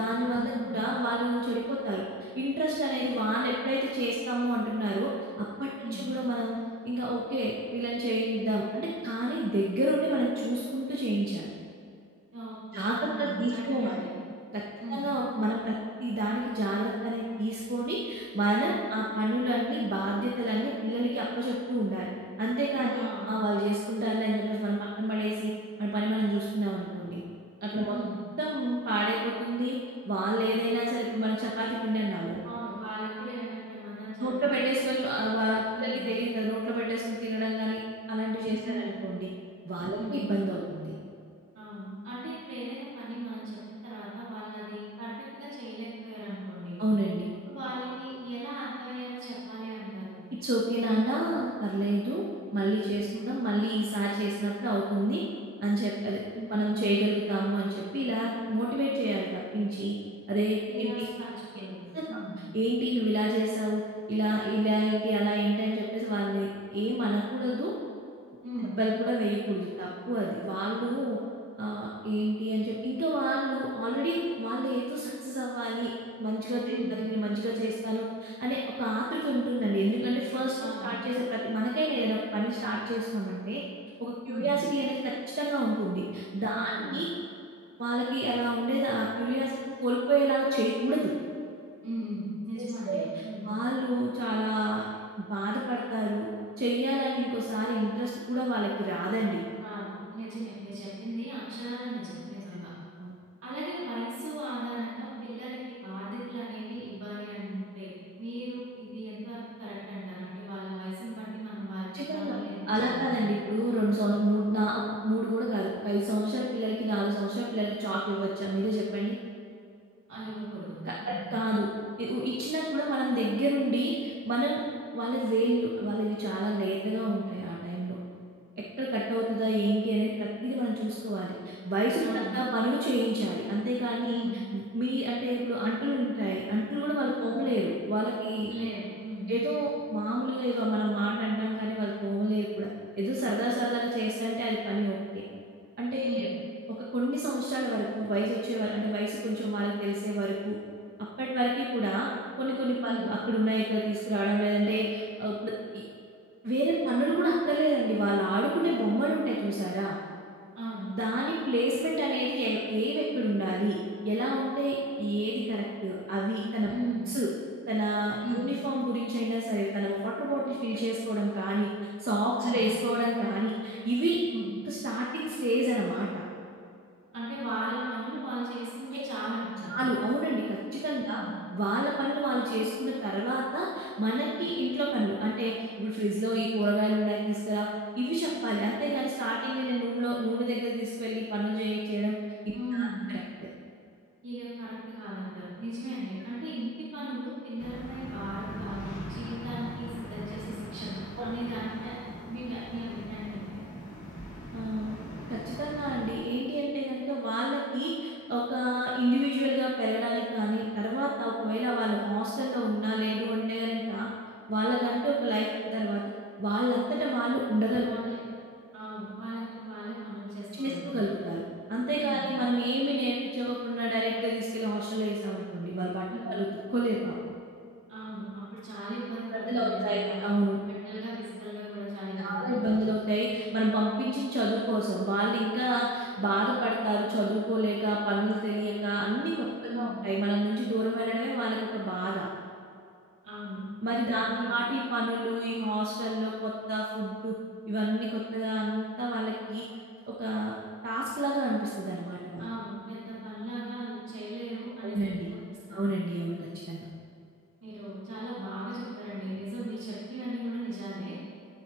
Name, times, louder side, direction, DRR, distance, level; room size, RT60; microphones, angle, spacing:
voice 1, 0.0-2.0 2.3-5.1 5.4-6.6 6.8-11.5 12.7-13.9 14.5-14.6 14.9-15.7 16.0-22.1 22.4-23.0 23.3-25.5 25.8-27.2 27.6-28.0 28.4-29.8 30.1-32.4 34.2-37.8 38.1-39.3 39.7-40.9 46.8-47.3 50.4-52.3 52.5-55.2 55.6-56.2 56.5-60.0 60.3-61.1 61.9-62.2 62.5-63.8 64.1-67.7 68.8-71.2 71.6-75.9 76.2-83.6 84.0-87.1 87.8-91.1 92.6-93.0 93.4-94.8 95.2-96.3 96.6-99.4 102.5-102.6 103.0-103.2 111.9-112.3 112.7-119.2 120.8-121.7 122.0-124.6 124.9-128.0 128.8-132.1 132.3-134.2 134.5-138.5 139.3-142.7 143.0-145.2 145.8-146.3 146.8-150.6 151.2-152.1 152.4-155.8 156.4-160.0 161.0-163.8 164.0-166.7 167.1-167.3 167.7-171.7 172.0-174.2 174.7-176.2 178.9-179.0 179.7-181.2 181.5-187.7 188.0-192.2 192.7-192.9 201.2-201.3 204.5-205.0 205.3-214.1 214.5-216.0 216.4-217.9 220.6-221.4 221.7-227.1 229.3-230.6 232.2-242.3 243.8-247.3 247.7-249.6 250.1-250.5 250.8-252.4 254.8-255.3 255.7-256.4 256.7-256.9, right 1 dB, 45° right, -3 dB, 1.0 m, -29 dB
voice 2, 12.3-14.1 14.8-15.0 22.9-23.3 27.9-28.2 32.4-34.7 35.7-36.1 38.6-38.9 40.0-40.2 41.5-46.8 47.5-50.2 53.1-53.3 56.3-56.5 60.7-62.4 68.4-68.7 76.6-76.9 80.6-80.9 84.2-84.5 86.5-86.9 91.8-93.5 99.6-99.8 100.1-102.7 103.4-107.9 108.2-113.2 120.1-121.2 132.0-132.3 134.1-134.3 137.2-137.4 138.5-139.3 146.0-146.2 152.9-153.1 160.6-160.9 166.7-167.0 168.2-168.4 172.4-172.6 174.3-174.5 177.1-179.7 181.0-181.3 192.5-193.0 194.2-202.0 202.3-203.6 217.8-218.2 218.7-220.9 222.0-222.2 226.1-226.3 227.9-230.2 230.6-232.6 239.7-239.9 243.2-243.6 244.1-244.5 252.4-255.0 255.3-255.4 255.7-255.8 257.6-261.2, right 1 dB, 60° right, -10 dB, 2.2 m, -37 dB
Kerkklok Sint-Kruis-Winkel, 197.6-206.1, equal, 35° left, 1.8 m, -41 dB
18.0 x 7.9 x 3.1 m, 2.4 s
head